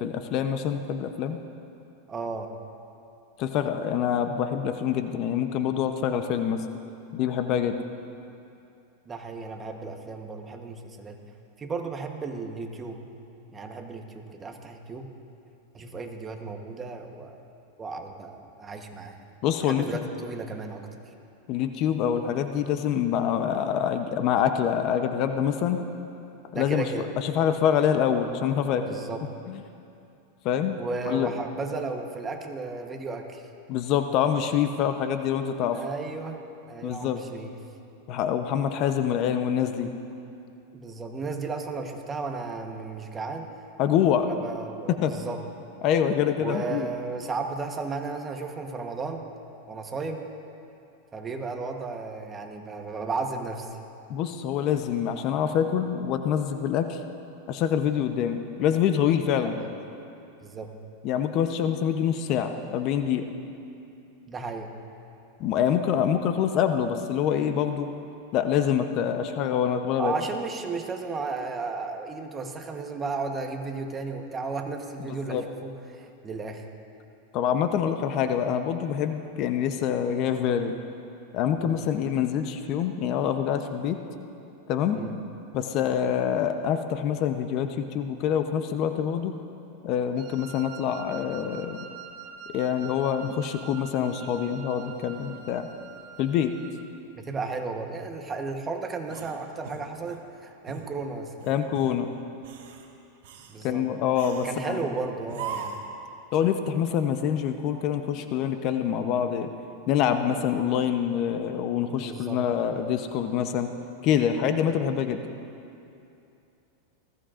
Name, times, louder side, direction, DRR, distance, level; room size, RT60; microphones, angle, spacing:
voice 1, 0.0-1.4 3.4-6.6 7.1-7.7 19.4-20.1 21.5-25.8 26.5-26.9 27.2-29.0 29.5-29.6 30.4-30.7 31.0-31.3 33.7-35.8 36.8-37.2 38.1-39.9 43.8-44.3 44.9-45.1 45.8-46.9 54.1-57.0 57.5-59.6 61.0-63.3 65.4-67.9 68.3-70.1 75.3-75.4 77.3-80.7 81.3-84.0 84.7-85.0 85.5-89.3 89.8-91.8 92.5-95.7 96.2-96.5 101.5-102.1 103.6-104.8 106.3-109.5 109.9-113.7 114.0-115.2, left 9 dB, 45° left, 7 dB, 0.7 m, -25 dB
voice 2, 2.1-2.5 9.1-11.2 11.6-13.0 13.5-15.1 15.7-17.4 17.8-19.2 19.6-20.9 26.5-27.1 28.9-29.2 30.8-33.4 35.7-36.4 36.6-37.5 40.7-43.5 44.2-45.4 46.4-49.3 49.7-50.3 51.1-53.8 59.6-59.7 60.4-60.7 64.3-64.7 70.0-76.7 81.6-81.9 84.9-85.1 97.1-101.3 103.5-103.9 104.4-105.8 112.0-112.4, right 4 dB, 20° right, 4 dB, 1.1 m, -34 dB
Wind instrument woodwind instrument, 90.2-96.9, right 7 dB, 45° right, 0.9 m, -45 dB
sound 1, 99.1-100.2 100.7-100.9 101.4-101.9 102.4-102.9 103.2-103.6 104.1-104.6 105.3-105.9, right 6 dB, 70° right, 1.6 m, -39 dB
20.0 x 15.5 x 2.5 m, 2.7 s
supercardioid pair, 135°, 0 cm